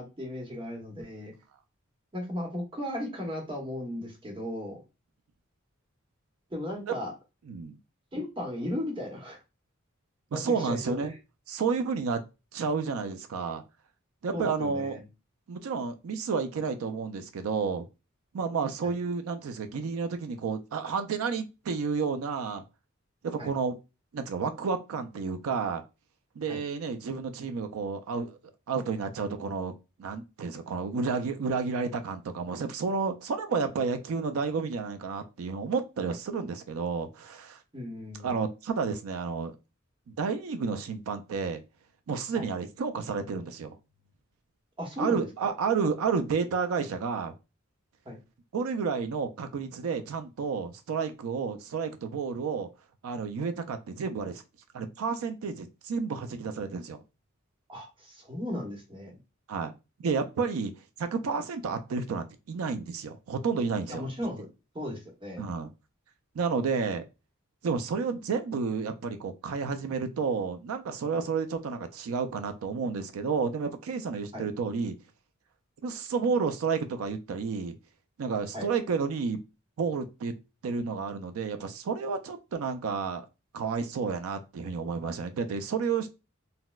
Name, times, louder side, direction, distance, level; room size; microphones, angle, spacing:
voice 1, 0.0-1.3 2.1-4.8 6.5-7.1 8.1-9.4 10.3-11.1 14.3-15.0 18.8-18.9 23.4-23.5 26.5-26.6 37.7-38.4 42.3-42.5 44.8-45.5 48.1-48.2 57.7-59.1 63.9-64.5 64.7-65.5 74.3-74.4 78.5-78.7, left 1 dB, 25° right, 0.9 m, -36 dB
voice 2, 7.5-7.8 10.3-11.1 11.5-12.2 12.5-13.6 14.2-15.0 15.5-17.9 18.3-22.6 23.2-23.8 24.1-25.8 26.4-28.4 28.7-29.7 30.0-37.6 38.2-39.5 40.1-41.6 42.1-43.8 45.0-47.3 48.5-52.7 53.0-54.4 54.7-57.0 59.5-59.7 60.0-60.7 61.0-64.1 65.4-65.7 66.4-67.0 67.6-74.9 75.8-77.8 78.2-79.4 79.8-80.3 80.6-83.2 83.5-86.1, right 5 dB, 85° right, 0.4 m, -31 dB
4.0 x 2.1 x 2.3 m
head